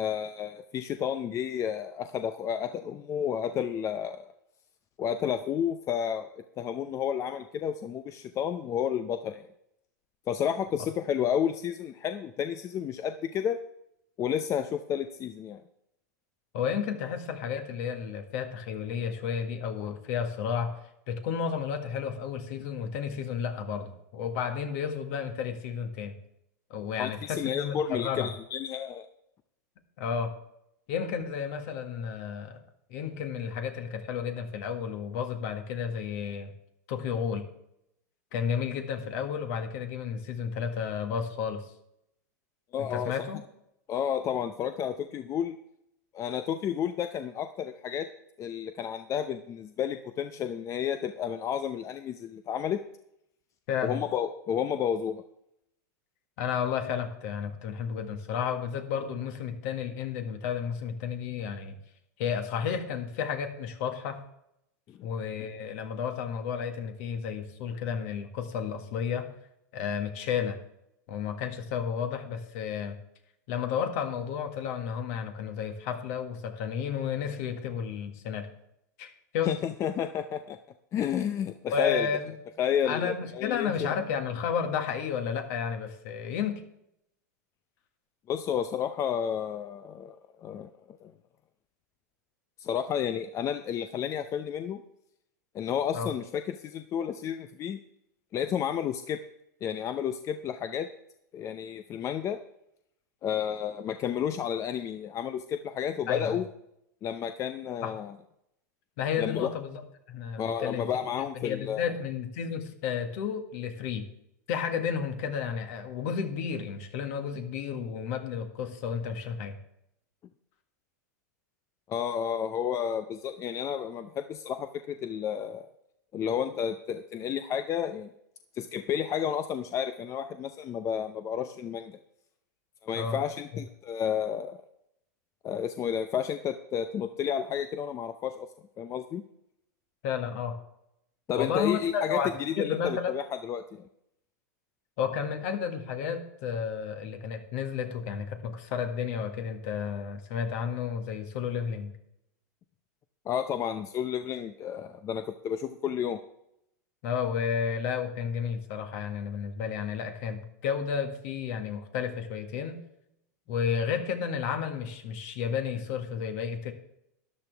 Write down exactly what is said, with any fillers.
في شيطان جه اخذ أخو... قتل امه وقتل وقتل اخوه، فاتهموه ان هو اللي عمل كده وسموه بالشيطان وهو البطل يعني. فصراحه قصته حلوه، اول سيزون حلو، تاني سيزون مش قد كده، ولسه هشوف تالت سيزون يعني. هو يمكن تحس الحاجات اللي هي اللي فيها تخيلية شوية دي أو فيها صراع بتكون معظم الوقت حلوة في أول سيزون، وتاني سيزون لأ برضه، وبعدين بيظبط بقى من تالت سيزون تاني، اه ويعني تحس تحس ان هي إنها الفورمولا اللي كانت متكررة. منها. اه يمكن زي مثلا آه، يمكن من الحاجات اللي كانت حلوة جدا في الأول وباظت بعد كده زي طوكيو غول. كان جميل جدا في الأول وبعد كده جه من سيزون تلاتة باظ خالص. أنت اه اه صح. سمعته؟ اه طبعا اتفرجت على طوكيو جول. انا طوكيو جول ده كان من اكتر الحاجات اللي كان عندها بالنسبه لي بوتنشال ان هي تبقى من اعظم الانميز اللي اتعملت، وهم فعلا. بو... وهم بوظوها. انا والله فعلا كنت يعني كنت بنحبه جدا الصراحه، وبالذات برضو الموسم الثاني الاندنج بتاع الموسم الثاني دي يعني هي صحيح كانت في حاجات مش واضحه، ولما دورت على الموضوع لقيت ان في زي فصول كده من القصه الاصليه آه، متشاله وما كانش السبب واضح، بس آه، لما دورت على الموضوع طلع ان هم يعني كانوا زي في حفله وسكرانين ونسيوا يكتبوا السيناريو. شفت؟ تخيل وانا تخيل المشكله انا مش تخيل. عارف يعني الخبر ده حقيقي ولا لا يعني، بس آه، يمكن. بص هو صراحه صراحه يعني انا اللي خلاني قفلني منه ان هو اصلا اه مش فاكر سيزون اتنين ولا سيزون تلاتة، لقيتهم عملوا سكيب، يعني عملوا سكيب لحاجات يعني في المانجا، آه ما كملوش على الانمي، عملوا سكيب لحاجات ايوه وبداوا ايوه لما كان صح. آه ما هي دي لما النقطة بقى بالظبط اللي احنا آه لما بنتكلم بقى فيها، معاهم في هي ال... بالذات من سيزون اتنين ل تلاتة في حاجة بينهم كده يعني آه، وجزء كبير. المشكلة ان هو جزء كبير ومبني بالقصة وانت مش فاهم حاجة. اه اه هو بالظبط يعني انا ما بحب الصراحه فكره ال- اللي هو انت ت- تنقل لي حاجه، يعني تسكيب لي حاجه وانا اصلا مش عارف، يعني انا واحد مثلا ما ب- ما بقراش المانجا، فما اه ينفعش انت ت- آه، آه، اسمه ايه ده، ما ينفعش انت ت- تنط لي على حاجه كده وانا ما اعرفهاش اصلا، فاهم قصدي؟ فعلا اه. طب انت والله ايه ايه مثلا لو الحاجات الجديده اللي هتسكيب انت مثلا، بتتابعها دلوقتي يعني؟ هو كان من اجدد الحاجات آه، اللي كانت نزلت ويعني كانت مكسرة الدنيا وكده، انت سمعت عنه زي سولو ليفلينج. اه طبعا سول ليفلنج، ده انا كنت بشوفه كل يوم. لا ولا وكان جميل صراحة يعني أنا بالنسبة لي يعني لا كانت جودة فيه يعني مختلفة شويتين، وغير كده ان العمل مش مش ياباني صرف زي بقية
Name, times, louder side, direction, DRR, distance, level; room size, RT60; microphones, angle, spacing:
voice 1, 0.0-4.3 5.0-6.3 6.6-9.4 10.3-13.6 14.2-15.6 27.0-29.1 42.7-43.1 43.9-45.6 46.1-48.1 48.4-52.8 53.8-55.2 79.4-80.6 80.9-82.1 82.6-83.9 88.3-90.7 91.0-91.1 92.6-94.8 95.5-97.8 98.3-99.2 99.6-100.9 101.3-102.4 103.2-106.4 107.0-108.1 109.2-109.5 110.4-111.9 121.9-125.7 126.1-128.1 128.5-132.0 132.8-134.6 135.4-138.5 138.8-139.2 141.3-143.9 153.3-156.2, left 9 dB, 30° left, 9 dB, 0.6 m, -31 dB
voice 2, 16.5-20.8 21.1-26.2 26.7-28.3 30.0-30.3 30.9-32.6 32.9-36.5 36.9-37.4 38.3-41.6 42.8-43.4 53.7-54.0 56.4-61.8 62.2-64.2 65.0-69.3 69.7-70.6 71.1-73.0 73.5-78.5 79.0-79.6 81.7-82.3 82.8-86.6 95.9-96.1 106.1-106.4 107.8-107.9 109.0-109.8 110.1-110.9 111.1-114.1 114.5-119.5 132.9-133.2 133.5-133.6 140.0-140.6 141.3-143.1 145.0-151.9 157.0-162.8 163.5-166.7, left 7 dB, 55° left, 6 dB, 1.7 m, -32 dB
13.0 x 10.5 x 3.5 m, 0.78 s
hypercardioid pair, 105°, 10 cm